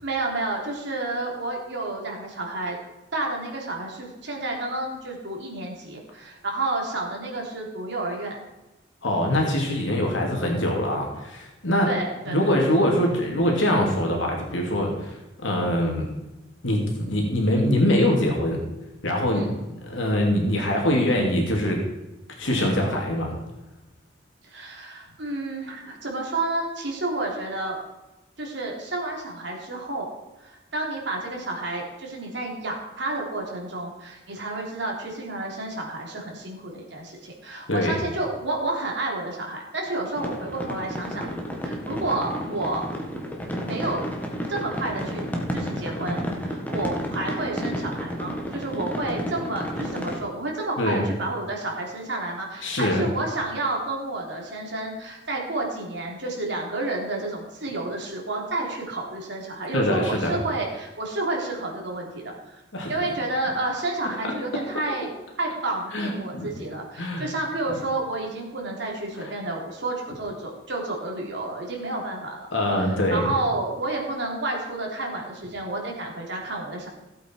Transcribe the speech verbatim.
没有没有，就是我有两个小孩，大的那个小孩是现在刚刚就读一年级，然后小的那个是读幼儿园。哦，那其实已经有孩子很久了啊。那对对对。如果如果说这如果这样说的话，就比如说，嗯、你你你们您没有结婚，然后嗯。呃，你你还会愿意就是去生小孩吗？嗯，怎么说呢？其实我觉得，就是生完小孩之后，当你把这个小孩，就是你在养他的过程中，你才会知道，其实原来生小孩是很辛苦的一件事情。我相信就，我我很爱我的小孩，但是有时候我回过头来想想，如果我没有这么快的去就是结婚，我还会生小孩吗？就是我会这么就是怎么说？我会这么快的去对，把我的小孩生下来吗？还是我是。想要跟我的先生再过几年，就是两个人的这种自由的时光，再去考虑生小孩？有是的，时候我是的。是会，我是会思考这个问题的，因为觉得呃生小孩就有点太太绑定我自己了。就像譬如说，我已经不能再去随便的说走就走就走的旅游了，已经没有办法了。呃，然对。后我也不能外出的太晚的时间，我得赶回家看我的小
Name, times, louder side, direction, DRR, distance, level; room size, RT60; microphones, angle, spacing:
voice 1, 0.0-2.8 3.1-8.4 11.9-12.5 19.3-19.6 24.4-27.8 28.4-30.1 30.4-41.3 41.6-42.9 43.6-44.0 44.5-45.2 45.5-62.6 62.9-65.1 65.4-72.5 72.8-76.9, right 2 dB, 65° right, -1 dB, 3.4 m, -30 dB
voice 2, 9.0-11.9 12.3-15.2 15.4-16.1 16.6-18.6 19.0-19.4 19.8-21.8 22.4-23.3 37.7-38.0 50.8-51.1 52.6-53.1 59.7-60.4 62.7-62.9 65.9-66.5 67.0-67.2 72.5-73.3, left 1 dB, 75° left, 0 dB, 2.6 m, -23 dB
sound 1, 40.2-50.2, equal, 10° left, 1.6 m, -31 dB
16.0 x 8.3 x 4.6 m, 1.0 s
head